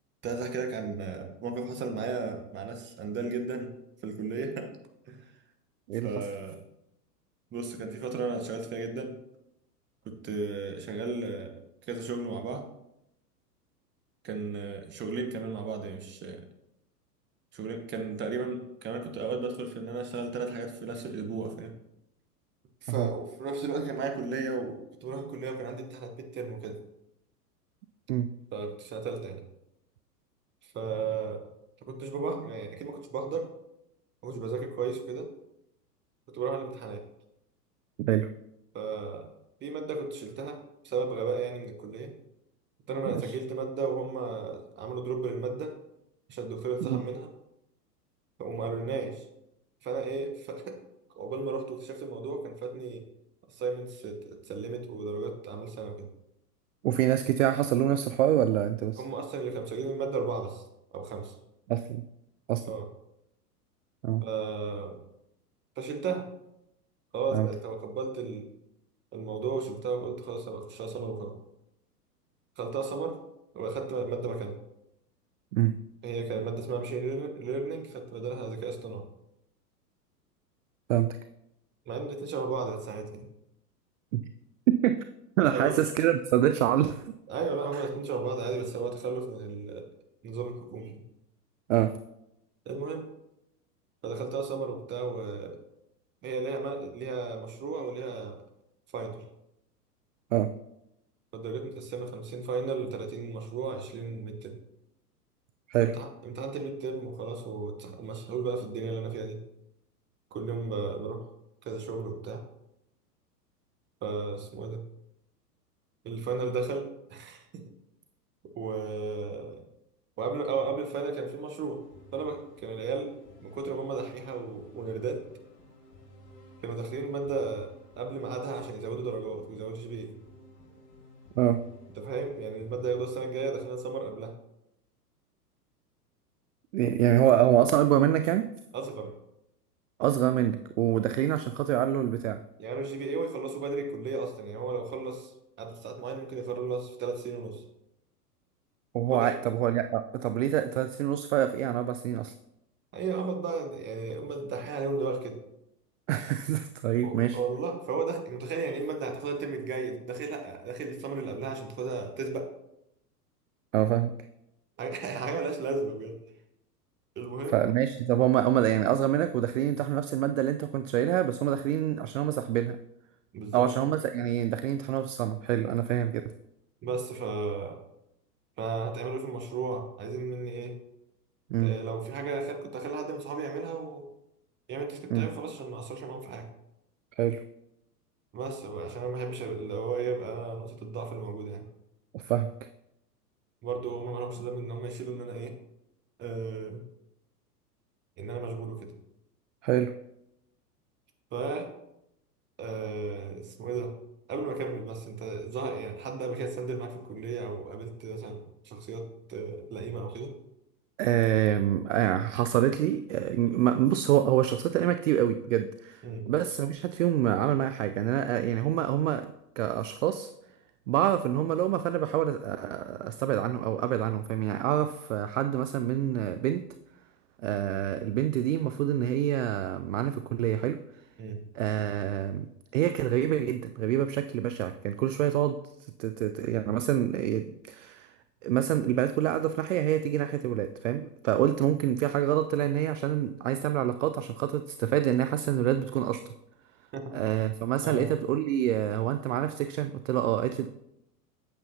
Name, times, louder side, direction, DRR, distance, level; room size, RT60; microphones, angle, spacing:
voice 1, 0.2-3.7 4.0-4.7 5.1-5.2 6.0-6.6 7.5-9.2 10.0-11.5 11.9-12.7 14.2-16.4 17.5-21.7 22.8-26.8 28.5-29.4 30.6-31.5 31.9-33.5 34.2-35.3 36.3-37.0 38.7-39.3 39.6-42.1 42.9-45.8 46.3-47.3 48.4-49.3 49.8-50.8 51.2-53.0 53.5-56.1 59.0-60.6 60.9-61.3 62.7-62.9 64.2-65.0 65.8-66.3 67.1-68.5 69.1-71.4 72.6-73.2 73.5-74.6 76.0-79.1 81.9-83.3 85.5-85.8 87.3-89.9 90.2-91.0 92.7-93.1 94.0-95.6 96.2-98.4 98.9-99.2 101.3-104.6 105.8-109.4 110.3-111.3 111.6-112.4 114.0-114.8 116.0-117.6 118.5-119.7 120.2-121.8 122.1-125.2 126.6-130.1 132.0-134.4 138.7-139.1 142.6-147.6 149.1-149.3 152.9-155.4 157.0-162.5 164.8-166.2 167.2-167.6 173.3-173.7 176.8-177.8 178.6-180.8 181.6-184.1 184.7-186.5 188.3-191.6 193.6-195.6 196.2-196.8 198.2-198.9 201.3-201.7 202.6-204.0 204.3-210.4 216.0-216.3 231.2-231.4 246.9-247.1 247.8-248.1, right 4 dB, 20° right, 6 dB, 1.0 m, -34 dB
voice 2, 56.8-59.0 61.7-62.0 62.5-62.7 64.0-64.3 67.3-67.5 75.5-75.8 80.9-81.2 84.1-84.2 84.7-85.0 85.4-87.1 91.7-91.9 100.3-100.5 105.7-105.9 131.4-131.6 136.7-138.5 140.0-142.4 148.9-152.3 156.1-157.4 163.7-164.1 167.5-172.8 173.5-176.2 181.5-181.8 185.1-185.3 187.2-187.4 192.1-192.7 199.6-199.9 211.0-220.3 220.9-226.6 227.4-230.8 231.5-232.5 232.7-235.6 236.0-238.1 238.4-246.2 247.1-250.7, right 12 dB, 50° right, 10 dB, 0.5 m, -26 dB
sound 1, 121.6-133.3, equal, 75° left, 2.5 m, -54 dB
8.5 x 7.8 x 2.8 m, 0.82 s
hypercardioid pair, 105°, 49 cm